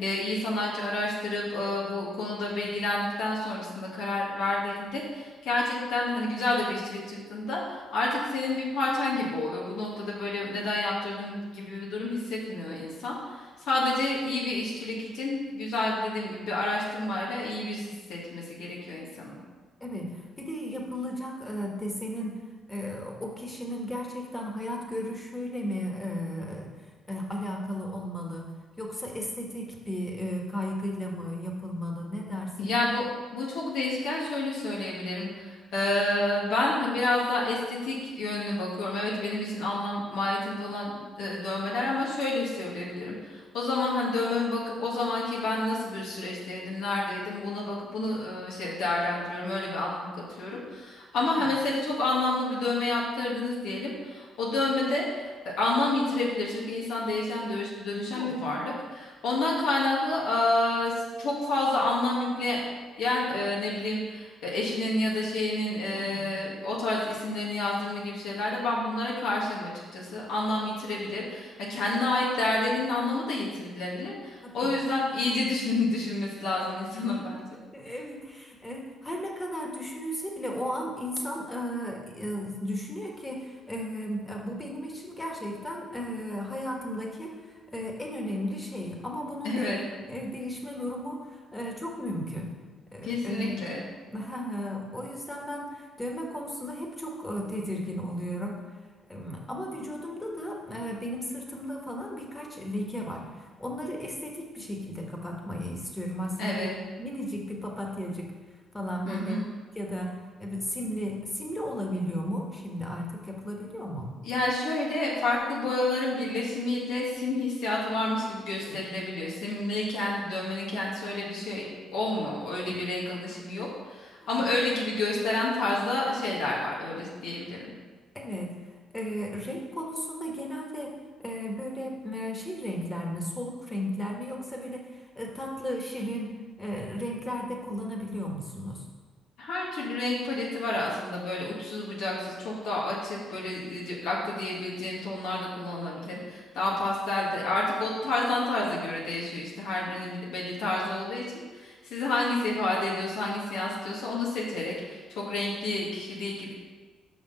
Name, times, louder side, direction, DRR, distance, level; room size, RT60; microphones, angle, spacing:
voice 1, 0.0-19.4 32.6-60.9 61.2-62.6 63.0-77.5 89.4-89.8 93.0-93.8 106.4-106.7 109.0-109.4 114.2-127.7 139.4-151.2 151.5-156.5, left 2 dB, 85° left, -4 dB, 1.6 m, -29 dB
voice 2, 19.8-22.4 22.7-26.7 27.1-28.5 28.8-32.7 51.3-51.4 58.1-58.3 65.9-66.3 74.4-74.7 77.7-87.4 87.7-89.7 90.1-92.5 92.9-93.6 94.1-98.6 99.1-106.7 107.0-108.3 108.7-109.4 109.7-114.1 118.6-118.8 122.6-122.8 124.2-124.5 128.1-128.5 128.9-130.9 131.2-138.8 149.9-150.0, equal, 15° left, 0 dB, 1.6 m, -35 dB
6.0 x 5.7 x 5.7 m, 1.4 s
cardioid pair, 90°, 0 cm